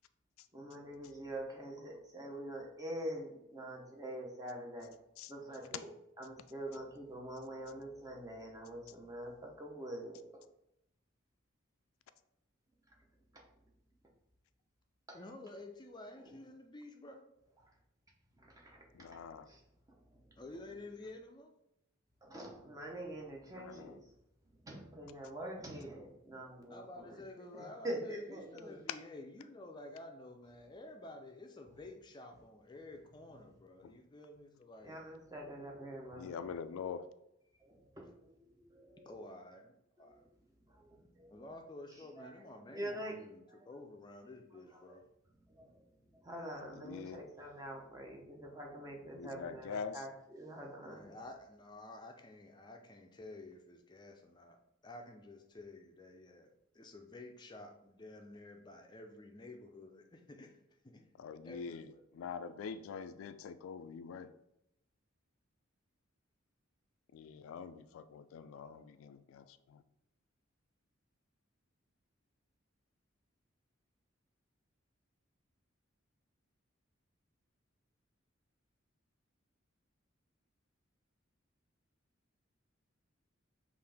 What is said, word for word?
Well, Monday, Tuesday, okay, say we're gonna end. No, today is Saturday. Looks like it, I'm still gonna keep it one way on the Sunday, and I wish a motherfucker would. And hold on, A T Y, ain't you in the beach, bro? Nah. Oh, you ain't in V A no more? My nigga in the trenches. Putting that work in. No, I'm about to say, cause I say if you still in V A, you know, like I know, man. Everybody, it's a vape shop on every corner, bro. You feel me? So like, yeah, I'm gonna set that up here, bro. Yeah, I'm in the north. Oh, alright, alright. But long story short, man, them Armenians yeah, like, really took over around this bitch, bro. Hold on, let me yeah. check something out for you, because if I can make this happen, then gas? I got you. Hold on. Man, I, no, I can't. I can't tell you if it's gas or not. I can just tell you that, yeah, it's a vape shop damn near by every neighborhood. Oh yeah, nah, the vape joints did take over. You right? Yeah, I don't be fucking with them though. I don't be getting against them.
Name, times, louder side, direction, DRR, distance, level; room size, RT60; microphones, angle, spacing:
voice 1, 0.5-4.9 5.3-10.4 13.3-13.4 15.1-15.2 18.4-19.2 19.5-19.6 22.2-24.0 24.7-27.1 27.5-28.8 34.8-36.4 37.7-39.1 40.0-40.1 40.7-41.4 42.2-42.3 42.7-43.2 45.6-45.8 46.2-51.1, right 1 dB, 15° right, 0 dB, 0.7 m, -45 dB
voice 2, 15.1-17.2 20.4-21.5 26.0-26.2 26.7-35.0 39.1-40.2 41.3-45.0 50.8-54.6 54.8-56.5 56.7-61.1 61.4-62.0, left 2 dB, 20° left, 4 dB, 0.4 m, -51 dB
voice 3, 18.9-19.5 23.5-24.0 33.8-34.0 36.2-37.1 46.6-47.2 49.1-50.0 61.2-61.8 62.1-64.3 67.1-69.8, left 6 dB, 90° left, 12 dB, 0.3 m, -44 dB
5.5 x 2.5 x 3.4 m, 0.81 s
head